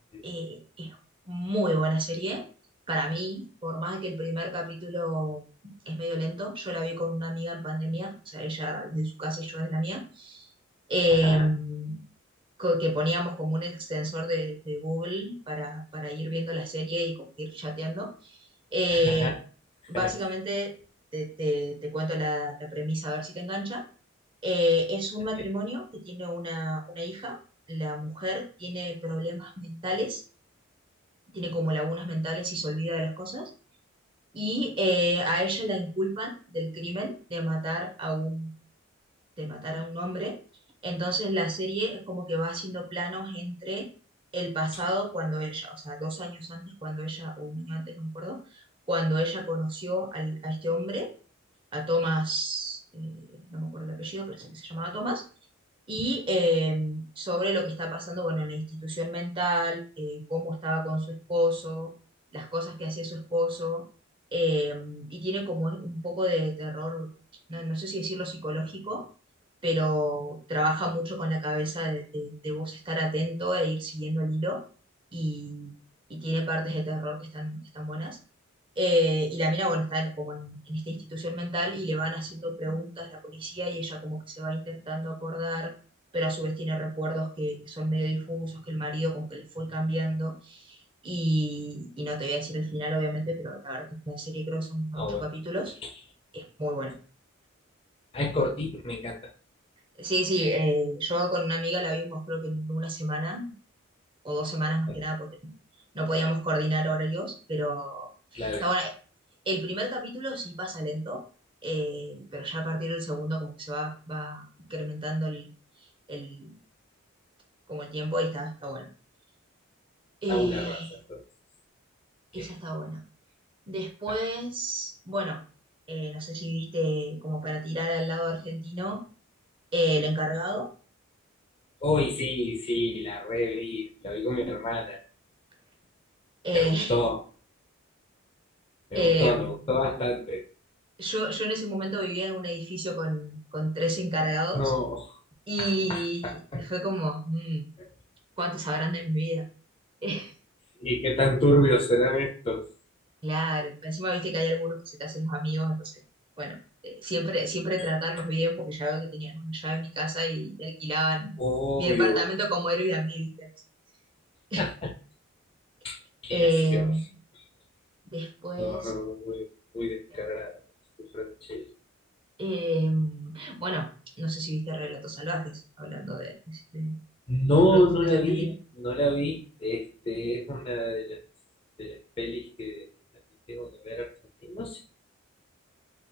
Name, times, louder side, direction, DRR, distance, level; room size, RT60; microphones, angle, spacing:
voice 1, 0.2-1.0 1.3-2.4 2.9-10.5 10.9-12.0 12.6-18.4 18.7-19.3 19.9-20.7 21.1-23.8 24.4-27.4 27.7-30.2 31.3-33.5 34.3-38.5 39.4-40.4 40.8-43.9 44.3-51.1 51.7-55.2 55.9-61.9 62.3-63.8 64.3-67.1 67.5-69.1 69.6-74.6 75.1-75.8 76.1-78.2 78.8-85.7 86.1-90.8 91.0-95.8 96.3-96.9 100.0-103.5 104.2-105.3 105.9-108.9 109.5-111.2 111.6-115.5 116.1-116.5 117.7-118.9 120.2-120.9 122.3-123.0 123.7-125.4 125.9-129.0 129.7-130.7 136.4-137.0 138.9-139.6 141.0-144.7 145.5-147.7 148.4-149.4 150.0-150.3 153.2-155.9 156.4-156.6 156.8-161.4 161.8-163.5 164.5-164.7 166.3-167.1 168.1-168.9 172.4-173.9 174.2-177.0 177.7-178.5, equal, 25° right, 2 dB, 0.5 m, -30 dB
voice 2, 18.9-19.4 19.9-20.1 95.0-95.2 95.8-95.9 98.1-99.2 104.9-105.0 108.3-108.6 120.3-121.2 122.4-122.5 131.8-135.0 136.5-137.2 138.9-140.4 144.5-145.1 145.6-146.6 150.8-152.7 161.4-162.3 164.6-164.9 165.8-166.8 168.6-170.6 171.0-171.7 177.3-178.5 178.8-181.2 181.8-182.9 183.5-184.1 184.4-184.9, left 1 dB, 25° left, 4 dB, 0.4 m, -28 dB
3.8 x 3.3 x 2.2 m, 0.38 s
head